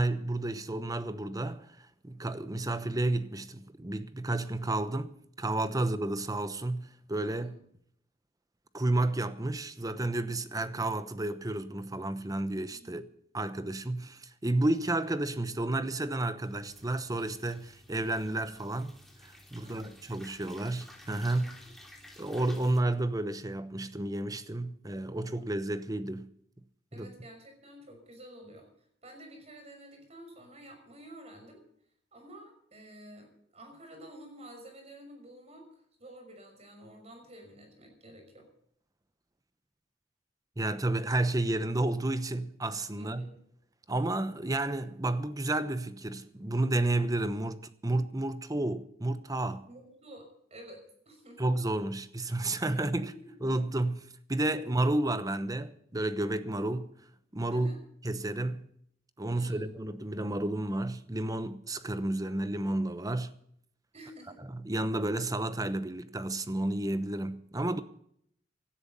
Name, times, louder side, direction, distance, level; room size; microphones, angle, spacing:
voice 1, 0.0-1.7 2.0-7.6 8.7-13.0 13.3-19.0 19.2-21.6 22.2-26.3 26.9-27.1 40.6-43.3 43.9-49.7 51.4-53.1 53.4-56.9 57.3-57.8 58.0-58.6 59.2-63.3 64.5-67.8, right 2 dB, 20° right, 0.9 m, -31 dB
sound 1, 16.4-22.8, left 1 dB, ahead, 2.8 m, -53 dB
voice 2, 19.6-20.2 21.4-21.7 26.9-28.7 29.0-31.6 32.1-38.5 43.0-43.4 49.6-51.5 52.7-53.3 57.5-57.8 59.3-59.6 63.9-64.4, right 1 dB, 35° right, 5.9 m, -51 dB
17.5 x 12.5 x 5.5 m
head